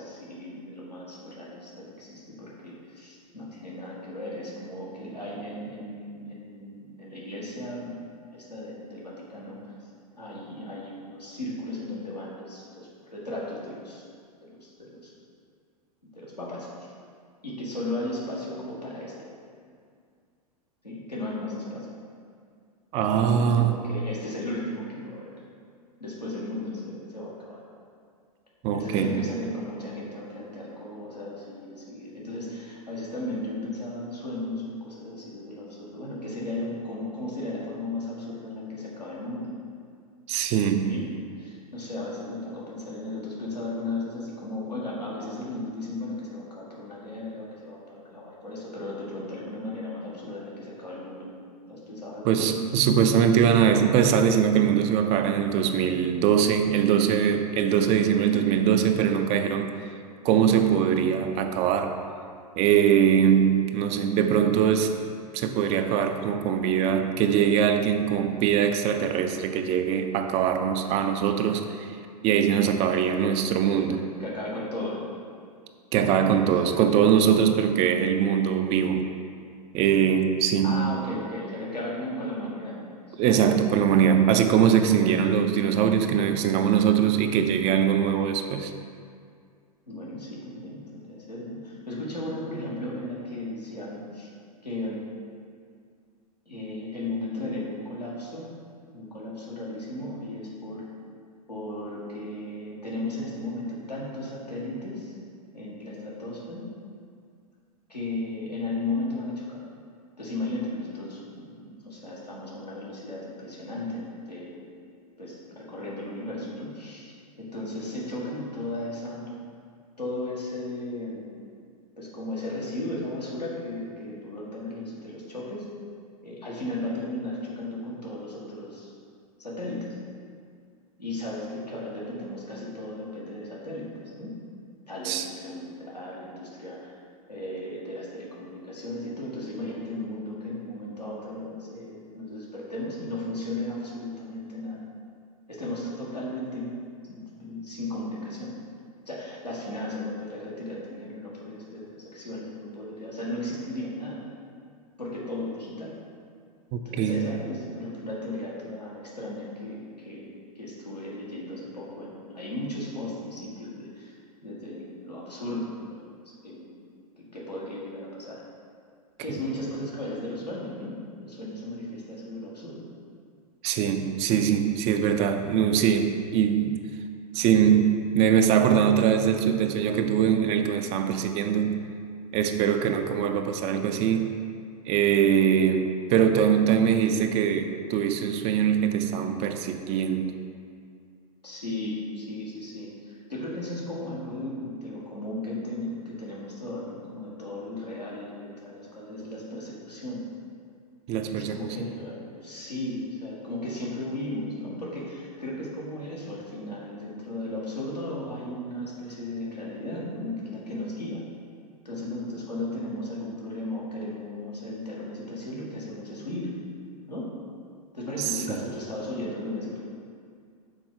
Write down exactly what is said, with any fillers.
sí, de lo más surrealista que existe porque no tiene nada que ver. Es como que hay en, en, en, en la iglesia esta de- del Vaticano, hay, hay unos círculos en donde van los, los retratos de los, de los, de los, de los papas y que solo hay espacio como para este, ¿sí? Que no hay más espacio. Entonces como Ah, que este es el último que va a haber. Después el mundo se, se va a acabar. ok. Entonces empiezan a ir como mucha gente a plantear cosas y así. Entonces, a veces también yo pensaba en sueños o en cosas así desde lo absurdo. Bueno, ¿qué sería lo, cómo, cómo sería la forma más absurda en la que se acaba el mundo? Sí. Y no sé, a veces me pongo a pensar en eso. ¿Tú has pensado alguna vez así como, oiga, a veces algunos dicen, bueno, que se va a acabar por una guerra o que se va a acabar por esto, pero de pronto alguna manera más absurda en la que se acaba el mundo? ¿Has pensado algo así? Pues supuestamente iban a decir, pues estaban diciendo que el mundo se iba a acabar en el dos mil doce, el doce, de- el doce de diciembre del dos mil doce, pero nunca dijeron cómo se podría acabar. Eh, no sé, de pronto es, se podría acabar como con vida, que llegue alguien con vida extraterrestre, que llegue a acabarnos a nosotros y ahí se nos acabaría nuestro mundo, Que acabe con todo. que acabe con todos, con todos nosotros, pero que deje el mundo vivo. Eh, sí. Ah, ok, ok. O sea, que acabe como con la humanidad. Exacto, con la humanidad. Así como se extinguieron los dinosaurios, que nos extingamos nosotros y que llegue algo nuevo después. Bueno, sí, también podría ser, ¿no? Yo escuché una, por ejemplo, en la que decía que mm, eh, el mundo entraría en un colapso, un colapso rarísimo, y es por, porque tenemos en este momento tantos satélites en la estratosfera que en algún momento van a chocar. Entonces imagínate, nosotros, mm, o sea, estamos a una velocidad impresionante de, pues, recorriendo el universo, ¿no? Entonces se chocan y toda esa, todo ese, pues como ese residuo, esa basura que, que brota de los, de los choques, eh, al final va a terminar chocando con todos los otros satélites. Y sabes que, que ahora dependemos, casi todo depende de satélites, ¿no? A la industria militar, la industria eh, de las telecomunicaciones y todo. Entonces imagínate un mundo que de un momento a otro se, nos despertemos y no funcione absolutamente nada. Estemos totalmente eh, sin comunicación. O sea, las finanzas, no podrías retirar dinero, no podrías hacer transacciones, no podría, o sea, no existiría nada, porque todo es digital. Ok. Entonces esa es de pronto una teoría toda extraña que, que, que estuve leyendo hace poco. En, hay muchos posts y sitios de, desde lo absurdo, digamos, que, que, que podría llegar a pasar. Que es muchas cosas que vayas de los sueños, ¿no? Los sueños se manifiesta eso de lo absurdo. Sí, sí, sí, sí, es verdad. No, sí, y sí, me, me estaba acordando otra vez del, sue- del sueño que tuve en el que me estaban persiguiendo. Espero que nunca me vuelva a pasar algo así. Eh, pero tú también me dijiste que tuviste un sueño en el que te estaban persiguiendo. Sí, sí, sí, sí. Yo creo que eso es como algo de, de lo común que, ten- que tenemos todos, ¿no? Como de todo lo irreal y de todas las cosas, es las persecuciones. Las Es como que, persecuciones. eh, sí, o sea, como que siempre huimos, ¿no? Porque creo que es como eso, al final, dentro de lo absurdo hay una especie de realidad, ¿no? Que es la que nos guía. Entonces nosotros cuando tenemos algún problema o queremos evitar una situación, lo que hacemos es huir, ¿no? Entonces, por ejemplo, en tu caso, tú Sí. estabas huyendo de una situación.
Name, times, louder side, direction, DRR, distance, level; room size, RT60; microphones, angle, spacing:
voice 1, 0.0-8.0 8.3-9.6 10.1-14.0 14.4-15.1 16.1-16.7 17.4-19.1 20.8-21.9 23.0-25.3 26.0-27.6 28.7-39.5 40.8-51.3 51.7-52.6 58.3-58.5 73.9-75.1 76.6-76.9 80.6-83.2 89.9-94.3 94.6-95.0 96.5-98.6 98.9-100.8 101.5-105.1 105.5-106.7 107.9-109.6 110.2-114.6 115.2-119.4 120.0-121.3 122.0-125.7 126.2-128.9 129.4-130.0 131.0-134.4 134.9-137.0 137.3-144.8 145.5-146.8 147.0-148.5 149.0-154.2 155.0-155.9 156.9-165.9 166.3-166.7 167.2-168.4 169.2-172.9 191.4-200.2 201.3-211.2 211.9-216.5 217.1-217.3 217.9-219.8, left 1 dB, 90° left, -6 dB, 1.8 m, -35 dB
voice 2, 22.9-23.7 28.6-29.3 40.3-40.9 52.2-59.7 60.2-62.0 62.6-64.9 65.3-71.9 72.2-74.0 75.9-79.1 79.7-80.9 83.2-88.7 135.0-135.2 156.7-157.4 173.6-176.8 177.3-181.8 182.3-184.4 184.9-190.3 201.1-201.8, right 8 dB, 30° right, 7 dB, 0.4 m, -22 dB
6.3 x 4.1 x 5.6 m, 2.2 s
figure-of-eight pair, 95°, 20 cm